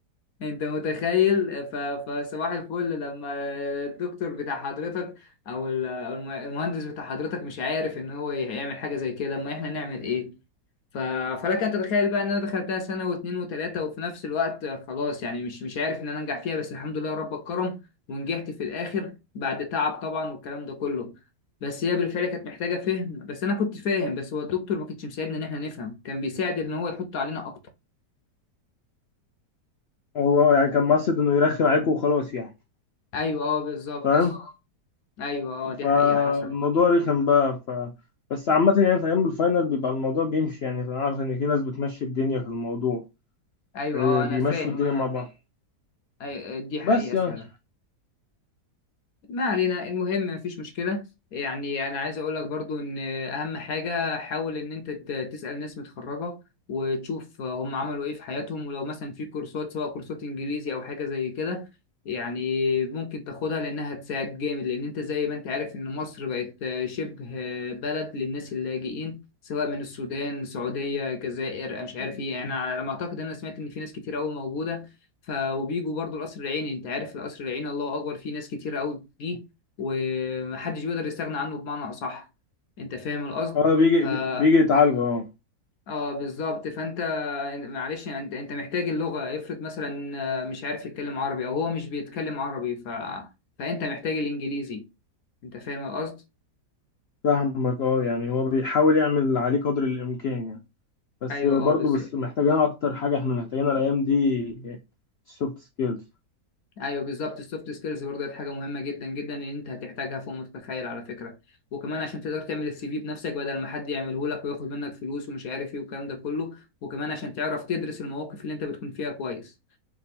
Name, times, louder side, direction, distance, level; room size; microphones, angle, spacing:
voice 1, 0.4-10.4 10.9-17.8 18.1-21.2 21.6-27.6 33.1-34.1 35.2-36.5 43.7-44.9 46.2-47.5 49.3-56.4 56.7-61.7 62.0-69.2 69.4-74.9 75.3-79.4 79.8-82.3 82.8-83.6 84.0-84.5 85.9-93.3 93.6-94.9 95.4-96.2 101.3-102.1 106.8-111.4 111.7-119.5, left 4 dB, 65° left, 1.0 m, -30 dB
voice 2, 30.1-32.5 34.0-34.4 35.8-37.9 38.3-43.0 43.9-45.3 46.8-47.3 72.0-72.1 83.5-85.3 97.2-100.6 101.2-104.8 105.4-105.5 105.8-106.0, left 5 dB, 85° left, 0.5 m, -23 dB
3.5 x 2.8 x 4.1 m
omnidirectional pair, 1.8 m